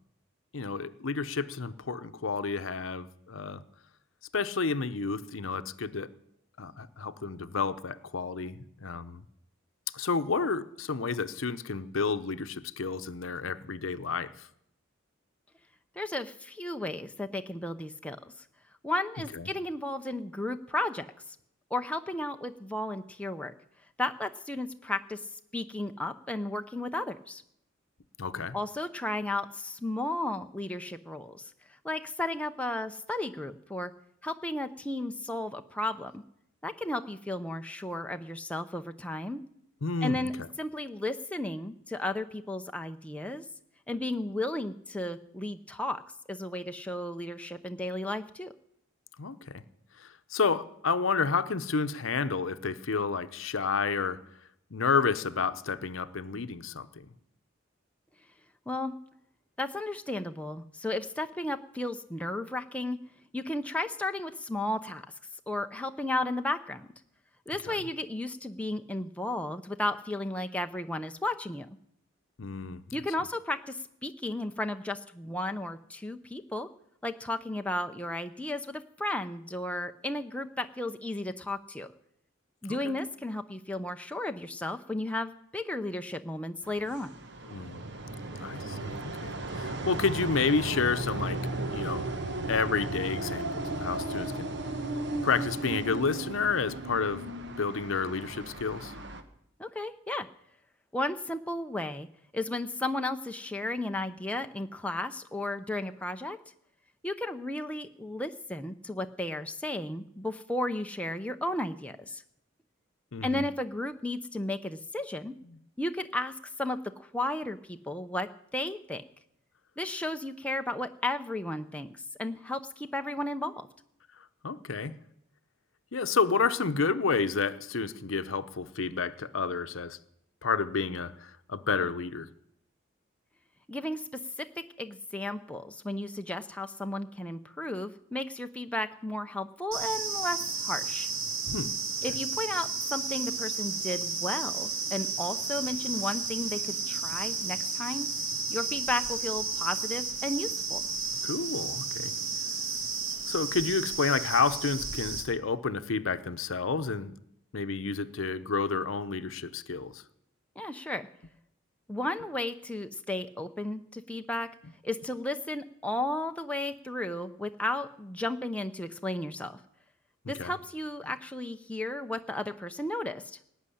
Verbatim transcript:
You know, leadership's an important quality to have, uh, especially in the youth. You know, it's good to uh, help them develop that quality. Um, so, what are some ways that students can build leadership skills in their everyday life? There's a few ways that they can build these skills. One is Okay. getting involved in group projects or helping out with volunteer work. That lets students practice speaking up and working with others. Okay. Also, trying out small leadership roles, like setting up a study group or helping a team solve a problem. That can help you feel more sure of yourself over time. And Hmm. then Okay. simply listening to other people's ideas and being willing to lead talks is a way to show leadership in daily life, too. Okay. So, I wonder how can students handle if they feel like shy or nervous about stepping up and leading something? Well, that's understandable. So, if stepping up feels nerve wracking, you can try starting with small tasks or helping out in the background. This way, Okay. you get used to being involved without feeling like everyone is watching you. Hmm. You I can see. also practice speaking in front of just one or two people, like talking about your ideas with a friend or in a group that feels easy to talk to. Doing Okay. this can help you feel more sure of yourself when you have bigger leadership moments later on. Hmm. I see. Okay. Well, could you maybe share some like, you know, everyday examples of how students can practice being a good listener as part of building their leadership skills? Okay, yeah. One simple way is when someone else is sharing an idea in class or during a project, you can really listen to what they are saying before you share your own ideas. And then if a Hmm. group needs to make a decision, you could ask some of the quieter people what they think. This shows you care about what everyone thinks and helps keep everyone involved. Okay. Yeah. So, what are some good ways that students can give helpful feedback to others as part of being a, a better leader? Giving specific examples when you suggest how someone can improve makes your feedback more helpful and less harsh. Hmm. If you point out something the person did well and also mention one thing they could try next time, your feedback will feel positive and useful. Cool. Okay. So, could you explain like how students can stay open to feedback themselves and maybe use it to grow their own leadership skills? Yeah, sure. One way to stay open to feedback is to listen all the way through without jumping in to explain yourself. This Okay. helps you actually hear what the other person noticed.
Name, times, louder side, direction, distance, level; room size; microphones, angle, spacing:
voice 1, 0.5-3.6 4.3-6.1 6.6-9.2 9.9-14.3 19.3-19.5 28.2-28.6 39.8-40.3 49.2-49.6 50.0-54.2 54.7-57.1 67.7-67.8 72.4-72.8 82.7-83.0 87.5-87.8 88.4-91.4 91.7-92.0 92.5-94.5 95.2-97.3 97.6-99.0 113.1-113.4 124.4-124.9 125.9-130.0 130.4-132.3 141.5-141.7 151.2-152.1 153.3-157.1 157.5-160.0 170.2-170.5, left 5 dB, 80° left, 0.7 m, -30 dB
voice 2, 16.0-18.3 18.8-21.4 21.7-23.5 24.0-27.4 28.5-31.5 31.8-33.9 34.2-36.2 36.6-39.4 40.0-40.3 40.6-43.4 43.9-46.0 46.3-48.5 58.7-59.0 59.6-63.0 63.3-65.0 65.5-66.9 67.5-71.7 72.9-76.7 77.0-81.9 82.6-87.1 99.6-100.3 100.9-102.1 102.3-106.4 107.0-112.2 113.2-115.3 115.8-119.0 119.8-123.7 133.7-134.5 134.8-141.1 142.0-148.1 148.5-150.8 160.6-161.1 161.9-164.5 164.8-169.5 170.3-173.4, left 1 dB, 5° left, 0.6 m, -34 dB
Urban Night, 86.6-99.2, right 2 dB, 60° right, 1.2 m, -35 dB
sound 1, 139.7-155.2, right 4 dB, 85° right, 2.1 m, -33 dB
18.0 x 6.4 x 10.0 m
head